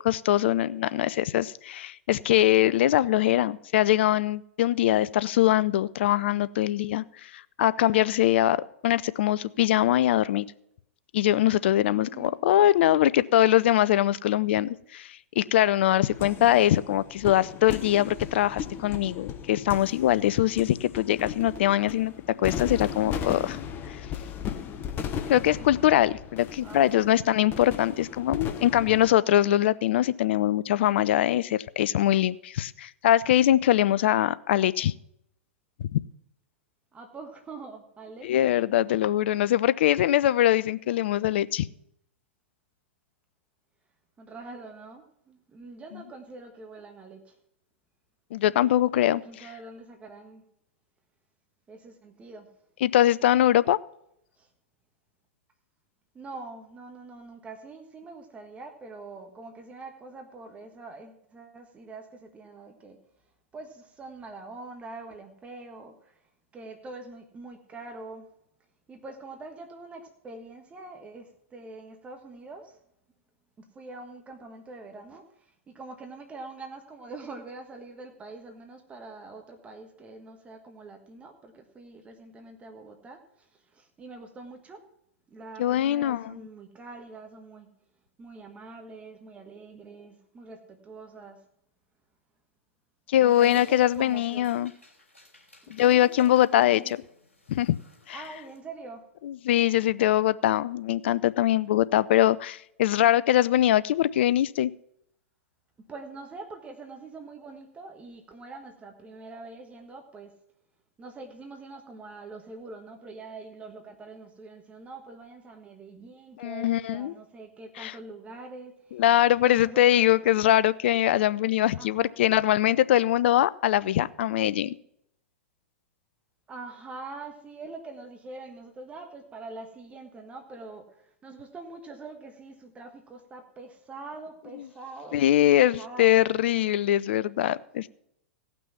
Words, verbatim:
costoso, no, no, no es eso, es, es que les da flojera, o sea, llegaban de un día de estar sudando, trabajando todo el día, a cambiarse, a ponerse como su pijama y a dormir. Y yo, nosotros éramos como, oh no, porque todos los demás éramos colombianos. Y claro, uno darse cuenta de eso, como que sudaste todo el día porque trabajaste conmigo, que estamos igual de sucios y que tú llegas y no te bañas sino que te acuestas, era como, oh. Creo que es cultural, creo que para ellos no es tan importante, es como, en cambio nosotros los latinos sí tenemos mucha fama ya de ser eso, muy limpios. ¿Sabes qué dicen? Que olemos a, a leche. ¿A poco? ¿A leche? Sí, de verdad, te lo juro, no sé por qué dicen eso, pero dicen que olemos a leche. Raro, ¿no? Yo no considero que huelan a leche. Yo tampoco creo. No sé de dónde sacarán ese sentido. ¿Y tú has estado en Europa? No, no, no, no, nunca. Sí, sí me gustaría, pero como que sí me da cosa por esa, esas ideas que se tienen, ¿no? De que pues son mala onda, huelen feo, que todo es muy, muy caro. Y pues como tal ya tuve una experiencia este, en Estados Unidos. Fui a un campamento de verano y como que no me quedaron ganas como de volver a salir del país, al menos para otro país que no sea como latino, porque fui recientemente a Bogotá y me gustó mucho. Las Qué bueno. personas son muy cálidas, son muy, muy amables, muy alegres, muy respetuosas. Qué bueno que hayas Entonces, venido. Yo vivo aquí en Bogotá, de hecho. ay, ¿en serio? Sí, yo soy de Bogotá. Me encanta también Bogotá, pero es raro que hayas venido aquí porque viniste. Pues no sé, porque se nos hizo muy bonito y como era nuestra primera vez yendo, pues no sé, quisimos irnos como a lo seguro, ¿no? Pero ya ahí los locatarios nos estuvieron diciendo, no, pues váyanse a Medellín, que hay a Ujú. no sé qué tantos lugares. Claro, por eso te digo que es raro que hayan venido aquí porque normalmente todo el mundo va a la fija a Medellín. Ajá, sí, es lo que nos dijeron y nosotros, ah, pues para la siguiente, ¿no? Pero nos gustó mucho, solo que sí, su tráfico está pesado, pesado, Sí, es pesado. terrible, es verdad. Es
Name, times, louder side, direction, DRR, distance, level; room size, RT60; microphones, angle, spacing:
voice 1, 0.0-10.5 11.1-22.1 22.4-23.6 25.3-34.9 35.8-36.0 38.2-41.7 48.3-49.2 52.8-53.8 85.6-86.3 93.1-94.7 95.7-97.0 97.5-97.8 98.1-98.2 99.2-104.7 116.4-117.1 117.8-117.9 118.9-124.7 135.1-137.9, left 13 dB, 55° left, 18 dB, 0.4 m, -22 dB
voice 2, 11.9-12.3 16.0-16.4 26.6-27.2 36.9-38.6 44.2-47.3 49.0-50.4 51.7-52.5 54.4-54.5 56.1-63.0 63.5-66.2 66.5-68.3 68.9-72.8 73.6-84.8 85.3-87.7 88.2-91.4 93.2-94.5 95.6-97.0 98.1-99.1 105.9-110.3 111.0-119.0 119.4-120.1 121.8-122.1 126.5-135.5 135.7-136.2, right 3 dB, 20° right, 5 dB, 1.4 m, -44 dB
sound 1, 16.1-29.1, left 8 dB, 30° left, 0.9 m, -36 dB
Dog, 93.2-98.6, left 1 dB, 85° left, 3.4 m, -52 dB
17.0 x 6.1 x 5.7 m, 0.75 s
figure-of-eight pair, 105°, 7 cm